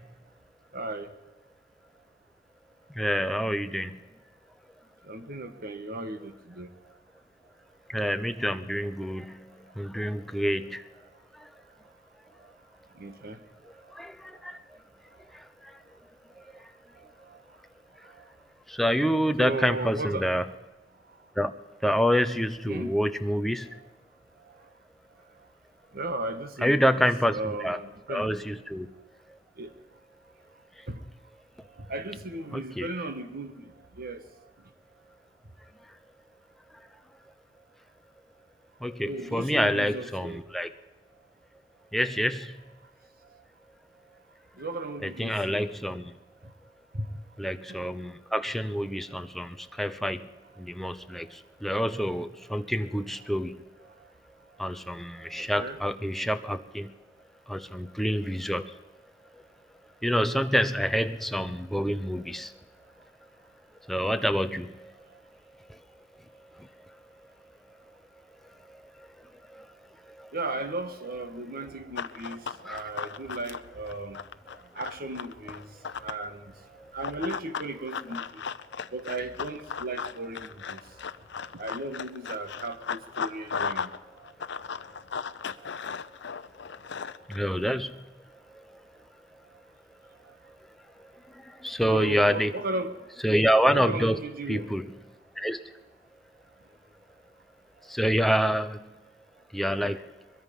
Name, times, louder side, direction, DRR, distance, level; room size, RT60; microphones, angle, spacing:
voice 1, 0.7-1.1 5.1-6.7 12.9-13.4 17.3-17.4 19.4-20.2 22.6-22.9 25.9-28.3 29.6-29.7 30.9-31.0 31.8-34.2 39.0-40.4 44.6-45.7 46.4-46.5 46.9-47.1 47.7-47.8 55.3-55.8 70.3-74.2 74.7-76.5 76.9-78.4 78.9-80.8 81.5-83.9 85.6-85.7 91.9-93.0 93.7-94.7, right 2 dB, 55° right, 8 dB, 1.7 m, -36 dB
voice 2, 3.0-3.9 7.9-9.4 9.8-10.8 14.0-14.6 18.7-20.5 21.4-21.5 21.8-23.7 26.6-27.8 28.1-28.9 32.5-32.9 38.8-40.7 41.9-42.5 45.0-46.1 47.4-50.3 50.6-51.3 51.6-53.6 54.6-56.9 57.5-58.7 60.0-62.5 63.9-64.9 72.7-72.8 87.3-87.9 91.6-92.5 93.2-94.2 94.5-94.9 95.4-95.6 97.9-98.8 99.5-100.1, equal, ahead, 8 dB, 0.8 m, -27 dB
Run, 72.0-76.3 77.0-84.0 84.2-87.4, left 6 dB, 65° left, 0.7 m, -36 dB
22.5 x 22.0 x 5.5 m, 1.2 s
head